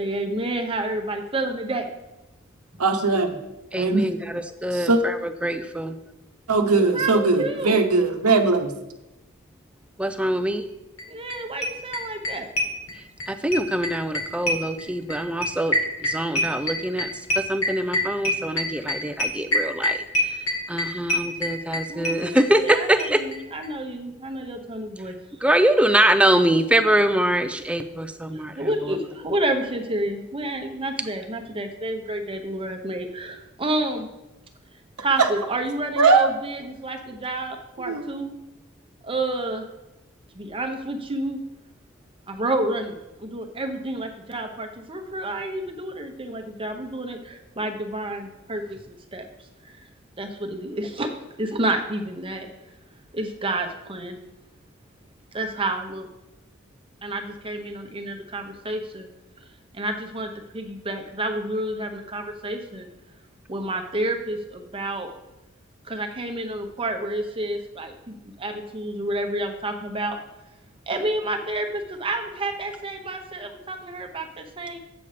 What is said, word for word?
Amen. How everybody feeling today? Awesome. Amen. Got us good. So, forever grateful. So good. So good. Very good. Very blessed. What's wrong with me? Yeah, why you sound like that? I think I'm coming down with a cold, low key, but I'm also zoned out looking at for something in my phone. So when I get like that, I get real like, uh huh, I'm good. God's good. I know you. I know your tone of voice. Girl, you do not know me. February, March, April, so March. What, whatever shit to you. We ain't, not today. Not today. Today's a great day the Lord has made. Um, topic. Are you running your business like a job? Part two. Uh, to be honest with you, I'm road running. I'm doing everything like a job. Part two. For real, I ain't even doing everything like a job. I'm doing it like divine purpose and steps. That's what it is. It's not even that. It's God's plan. That's how I look. And I just came in on the end of the conversation. And I just wanted to piggyback because I was really having a conversation with my therapist about, because I came in on the part where it says like attitudes or whatever I was talking about. And me and my therapist, because I've had that same mindset, I was talking to her about that same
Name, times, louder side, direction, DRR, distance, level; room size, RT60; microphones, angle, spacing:
voice 1, 0.0-1.9 6.8-7.9 11.1-12.5 21.9-25.2 28.3-34.1 35.0-38.3 39.0-39.6 40.3-41.4 42.3-49.3 49.6-49.8 50.2-52.5 53.1-54.2 55.3-56.1 57.0-59.1 59.7-62.9 63.5-65.1 65.8-70.2 70.9-74.8, right 1 dB, 25° right, 5 dB, 0.9 m, -29 dB
voice 2, 2.8-3.3 3.8-4.1 4.7-5.0 6.5-8.7 35.2-35.3 36.0-36.3 37.9-38.0, right 3 dB, 85° right, 5 dB, 1.0 m, -19 dB
voice 3, 3.7-6.0 10.0-10.7 12.9-23.2 25.4-29.0, right 1 dB, 5° right, 9 dB, 0.4 m, -24 dB
sound 1, 11.0-11.1 11.3-11.4 11.6-13.3 13.5-22.7 23.0-23.1 23.3-23.4 23.6-23.7, left 1 dB, 70° left, 2.1 m, -24 dB
8.1 x 6.9 x 5.1 m, 0.96 s
head